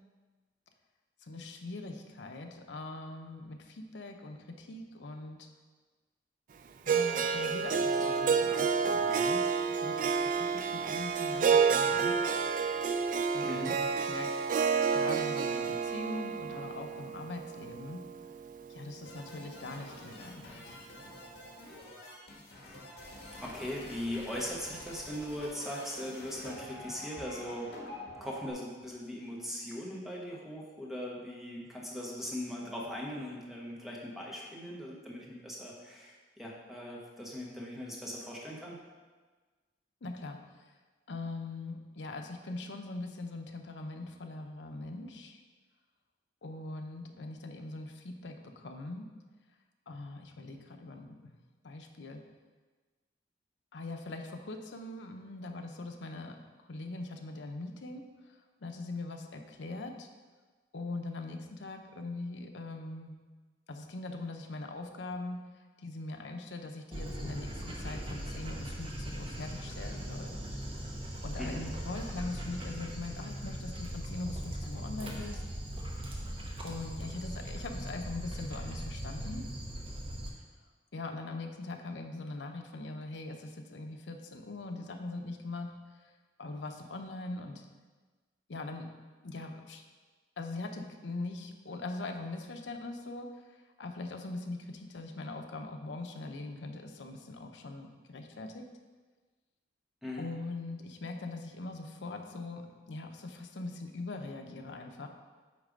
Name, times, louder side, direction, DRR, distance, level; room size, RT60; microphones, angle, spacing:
voice 1, 1.3-5.5 6.9-12.1 13.3-14.3 14.9-18.0 18.7-20.8 40.0-40.4 41.1-45.4 46.4-49.1 49.9-51.3 51.6-52.2 53.7-56.4 56.7-58.0 58.6-60.1 60.7-63.2 63.7-65.4 65.8-70.4 71.2-75.4 76.6-79.4 80.9-85.7 86.4-87.6 88.5-88.9 89.2-89.8 90.4-93.3 93.8-98.6 100.2-105.1, left 2 dB, 85° left, 4 dB, 0.7 m, -41 dB
Harp, 6.9-19.0, right 6 dB, 45° right, 0.3 m, -30 dB
voice 2, 13.4-13.8 23.4-27.7 28.2-38.8 71.4-71.6 100.0-100.3, left 1 dB, ahead, -3 dB, 1.1 m, -39 dB
sound 1, 19.0-28.5, left 1 dB, 70° left, 1.5 m, -47 dB
Dog, 66.9-80.3, equal, 30° right, 0.9 m, -39 dB
8.6 x 3.3 x 5.1 m, 1.3 s
head